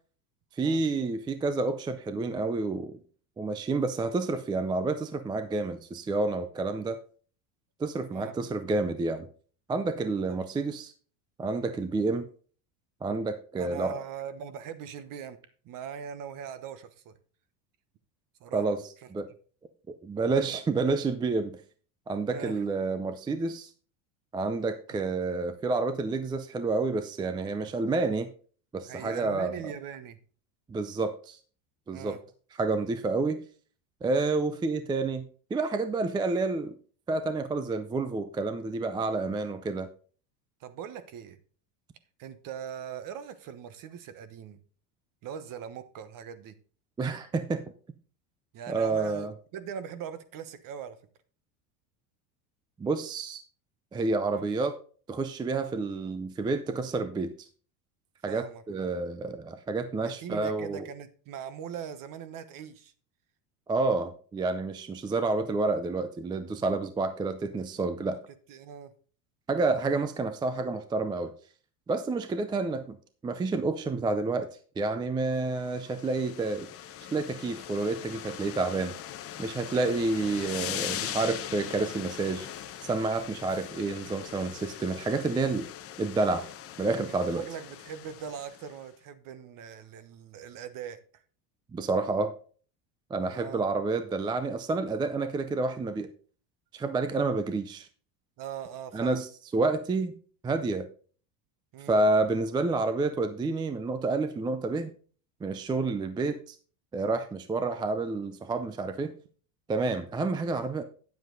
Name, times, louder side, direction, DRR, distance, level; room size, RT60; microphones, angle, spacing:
voice 1, 0.6-3.0 3.4-7.0 7.8-9.3 9.7-10.9 11.4-12.3 13.0-14.0 18.5-18.8 19.1-19.3 20.0-21.6 22.1-23.7 24.3-28.3 28.7-29.5 30.7-31.4 31.9-32.2 32.6-33.4 34.0-35.3 35.5-36.8 37.1-39.9 47.0-47.6 48.7-49.3 52.8-53.4 53.9-54.7 55.1-57.5 58.2-60.8 63.7-68.2 69.5-71.3 71.9-73.0 73.2-74.5 74.8-76.7 77.1-78.9 79.4-82.5 82.8-85.7 86.0-86.5 86.8-87.4 91.7-92.3 93.1-96.1 96.7-97.9 98.9-99.3 99.5-100.1 100.4-100.9 101.9-104.9 105.4-106.4 106.9-109.1 109.7-110.8, right 3 dB, 10° right, 10 dB, 0.4 m, -29 dB
voice 2, 13.6-15.4 15.6-17.1 18.4-18.7 22.3-22.6 24.9-25.0 28.9-30.2 31.9-32.2 40.6-41.4 42.2-44.6 45.2-46.5 48.5-51.0 54.3-54.5 58.3-58.9 60.0-62.9 68.5-68.9 80.0-80.1 87.1-91.2 93.2-93.6 98.4-99.2 101.7-102.0, right 8 dB, 45° right, 13 dB, 1.1 m, -41 dB
sound 1, 75.5-88.8, left 11 dB, 30° left, 0.8 m, -40 dB
9.5 x 7.6 x 3.9 m, 0.42 s
supercardioid pair, 135°, 47 cm